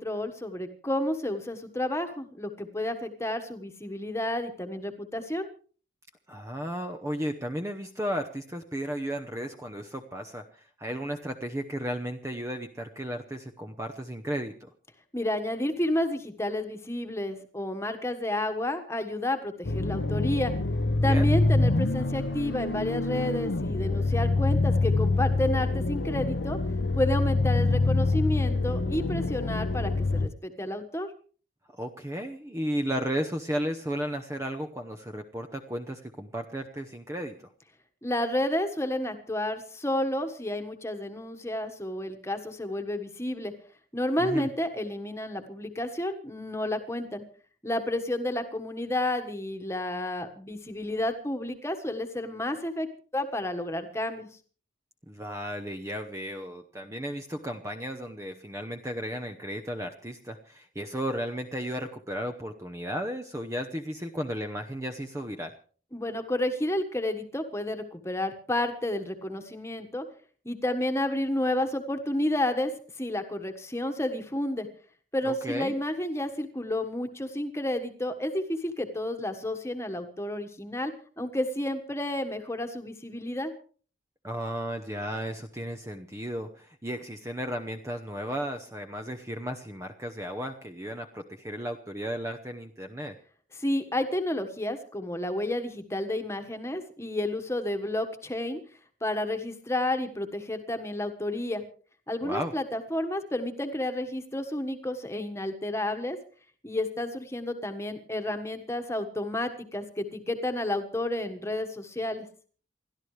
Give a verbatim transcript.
control sobre cómo se usa su trabajo, lo que puede afectar su visibilidad y también reputación. Ah, oye, también he visto a artistas pedir ayuda en redes cuando esto pasa. ¿Hay alguna estrategia que realmente ayude a evitar que el arte se comparta sin crédito? Mira, añadir firmas digitales visibles o marcas de agua ayuda a proteger la autoría. También Bien. tener presencia activa en varias redes y denunciar cuentas que comparten arte sin crédito puede aumentar el reconocimiento y presionar para que se respete al autor. Ok. ¿Y las redes sociales suelen hacer algo cuando se reporta cuentas que comparten arte sin crédito? Las redes suelen actuar solo si hay muchas denuncias o el caso se vuelve visible. Ujú. Normalmente eliminan la publicación, no la cuentan. La presión de la comunidad y la visibilidad pública suele ser más efectiva para lograr cambios. Vale, ya veo. También he visto campañas donde finalmente agregan el crédito al artista. ¿Y eso realmente ayuda a recuperar oportunidades o ya es difícil cuando la imagen ya se hizo viral? Bueno, corregir el crédito puede recuperar parte del reconocimiento y también abrir nuevas oportunidades si la corrección se difunde. Pero Ok. si la imagen ya circuló mucho sin crédito, es difícil que todos la asocien al autor original, aunque siempre mejora su visibilidad. Ah, ya, eso tiene sentido. ¿Y existen herramientas nuevas, además de firmas y marcas de agua, que ayudan a proteger la autoría del arte en Internet? Sí, hay tecnologías como la huella digital de imágenes y el uso de blockchain para registrar y proteger también la autoría. Algunas Wow. plataformas permiten crear registros únicos e inalterables y están surgiendo también herramientas automáticas que etiquetan al autor en redes sociales.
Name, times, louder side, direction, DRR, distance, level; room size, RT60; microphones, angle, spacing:
voice 1, 0.0-5.5 15.1-20.5 21.0-26.6 26.9-31.1 38.0-43.5 43.9-47.2 47.6-54.3 65.9-70.0 70.4-74.7 75.1-83.5 93.6-98.6 99.0-101.6 102.1-106.2 106.6-112.3, left 1 dB, 15° left, 6 dB, 1.4 m, -31 dB
voice 2, 6.3-14.7 21.0-21.3 31.7-37.5 44.2-44.5 55.1-65.5 75.2-75.7 84.2-93.2 102.2-102.5, equal, 15° right, 6 dB, 0.8 m, -34 dB
sound 1, 19.6-30.3, left 2 dB, 70° left, 0.8 m, -26 dB
28.5 x 12.5 x 3.3 m, 0.43 s
head